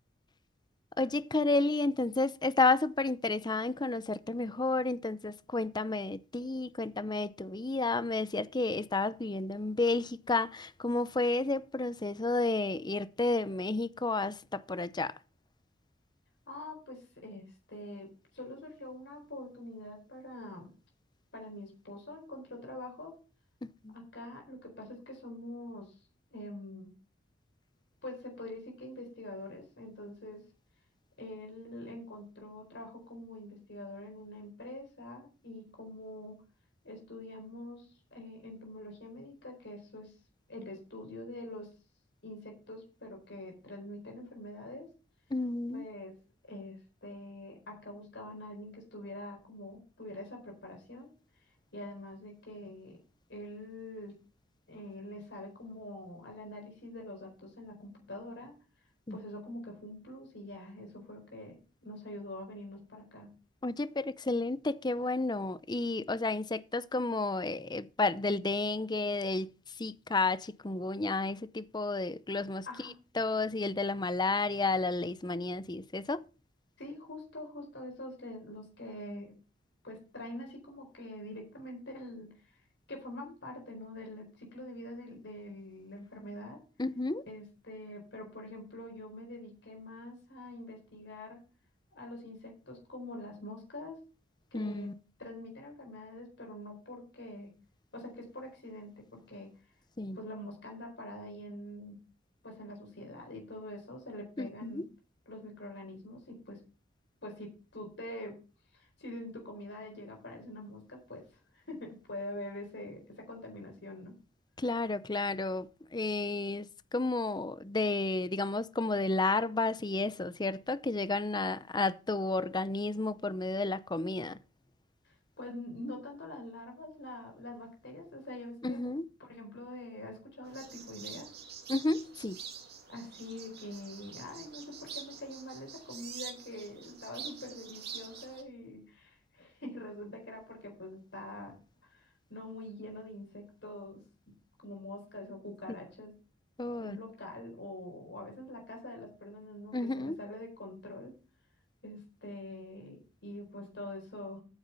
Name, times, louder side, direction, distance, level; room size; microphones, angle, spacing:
voice 1, 1.0-15.2 23.8-23.9 45.3-45.9 59.1-59.2 63.6-76.2 86.8-87.2 94.5-94.9 100.0-100.2 104.4-104.9 114.6-124.4 128.6-129.0 131.7-132.4 146.6-147.0 149.7-150.2, left 3 dB, 20° left, 0.6 m, -31 dB
voice 2, 16.5-20.7 21.3-23.2 23.9-25.9 26.3-26.9 28.0-30.4 31.2-36.4 36.8-40.1 40.5-41.7 42.2-44.9 45.7-46.1 46.4-51.1 51.7-53.0 53.3-54.2 54.7-58.5 59.1-63.3 72.7-72.9 76.8-79.3 79.8-82.5 82.9-86.6 87.3-91.4 91.9-94.0 94.5-94.9 95.2-97.5 97.9-99.5 100.1-102.0 102.4-104.9 105.3-106.6 107.2-108.4 108.7-111.2 111.5-114.2 125.0-128.8 129.3-131.3 132.9-141.5 141.9-144.0 144.6-146.1 146.8-151.1 151.8-154.4, left 1 dB, 60° left, 4.3 m, -45 dB
sound 1, 130.5-138.4, right 7 dB, 55° right, 2.3 m, -46 dB
9.2 x 8.1 x 5.5 m
head